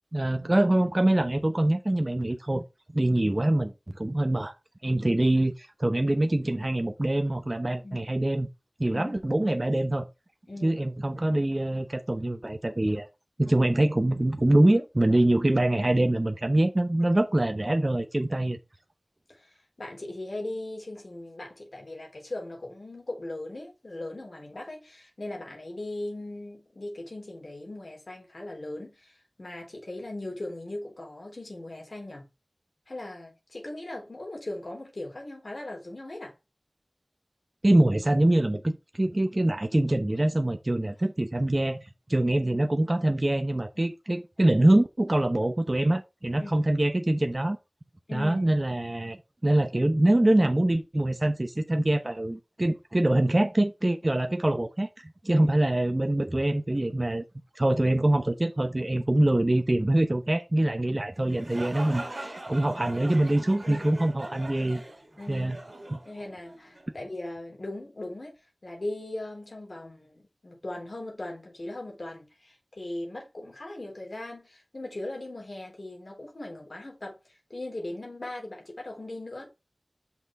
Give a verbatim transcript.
Ờ, có có có mấy lần em cũng cân nhắc á, nhưng mà em nghĩ thôi, đi nhiều quá mình cũng hơi mệt. Em thì đi thường em đi mấy chương trình hai ngày một đêm hoặc là ba ngày hai đêm, nhiều lắm được bốn ngày ba đêm thôi, chứ Ừm. em không có đi, ơ, cả tuần như vậy. Tại vì, à, nói chung em thấy cũng cũng cũng đuối á, mình đi nhiều khi ba ngày hai đêm là mình cảm giác nó nó rất là rã rời chân tay à. Bạn chị thì hay đi chương trình bạn chị tại vì là cái trường nó cũng cũng lớn ấy, lớn ở ngoài miền Bắc ấy, nên là bạn ấy đi, đi cái chương trình đấy mùa hè xanh khá là lớn. Mà chị thấy là nhiều trường hình như cũng có chương trình mùa hè xanh nhỉ? Hay là chị cứ nghĩ là mỗi một trường có một kiểu khác nhau, hóa ra là giống nhau hết à? Cái mùa hè xanh giống như là một cái cái cái cái đại chương trình vậy đó, xong rồi trường nào thích thì tham gia. Trường em thì nó cũng có tham gia, nhưng mà cái cái cái định hướng của câu lạc bộ của tụi em á thì nó không Ừm. tham gia cái chương trình đó. Đó Ừm. nên là nên là kiểu nếu đứa nào muốn đi mùa hè xanh thì sẽ tham gia vào cái cái đội hình khác, cái cái gọi là cái câu lạc bộ khác, chứ không phải là bên bên tụi em kiểu vậy. Mà thôi tụi em cũng không tổ chức, thôi tụi em cũng lười đi tìm mấy cái chỗ khác, với lại nghĩ lại thôi dành thời gian đó mình cũng học hành nữa, chứ mình đi suốt thì cũng không học hành gì. Yeah. Ừm. Nên là tại vì, ờ, đúng đúng ấy, là đi, ơ, trong vòng một tuần, hơn một tuần, thậm chí là hơn một tuần thì mất cũng khá là nhiều thời gian. Nhưng mà chủ yếu là đi mùa hè thì nó cũng không ảnh hưởng quá học tập. Tuy nhiên thì đến năm ba thì bạn chị bắt đầu không đi nữa.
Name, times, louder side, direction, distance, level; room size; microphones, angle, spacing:
voice 1, 0.1-2.6 2.9-4.5 4.8-5.5 5.8-8.5 8.8-10.1 10.6-13.1 13.4-18.6 37.6-47.6 48.1-57.2 57.6-64.8 65.3-65.6 65.9-66.0, right 1 dB, 40° right, 0.7 m, -24 dB
voice 2, 19.3-32.2 32.9-36.3 43.8-43.9 46.4-46.6 48.1-48.5 55.4-55.6 63.7-64.0 65.2-65.5 66.0-79.5, left 1 dB, 75° left, 3.5 m, -39 dB
sound 1, 61.2-66.9, right 1 dB, 70° right, 2.4 m, -41 dB
5.9 x 5.8 x 3.5 m
wide cardioid pair, 45°, 0 cm